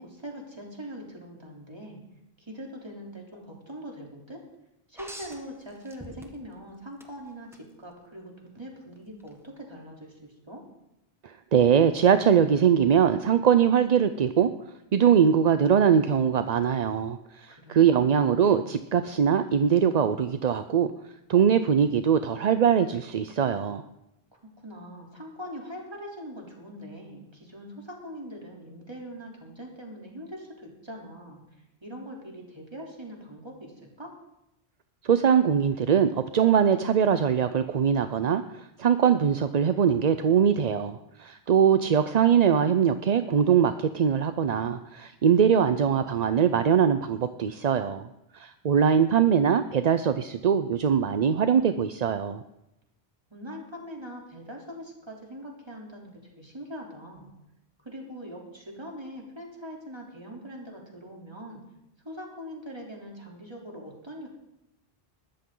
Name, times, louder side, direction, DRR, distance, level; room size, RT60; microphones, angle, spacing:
voice 1, 0.0-2.0 2.4-4.4 4.9-10.6 17.5-18.2 24.6-33.7 34.0-34.1 53.3-57.3 57.8-61.6 62.0-64.3, equal, 25° right, -1 dB, 3.4 m, -42 dB
sound 1, 5.0-6.6 7.0-7.6 9.2-9.3, equal, ahead, 1.5 m, -44 dB
voice 2, 11.2-14.5 14.9-20.9 21.3-23.8 35.0-48.1 48.3-52.4, right 8 dB, 50° right, 10 dB, 0.6 m, -22 dB
20.0 x 13.5 x 3.8 m, 0.88 s
omnidirectional pair, 1.1 m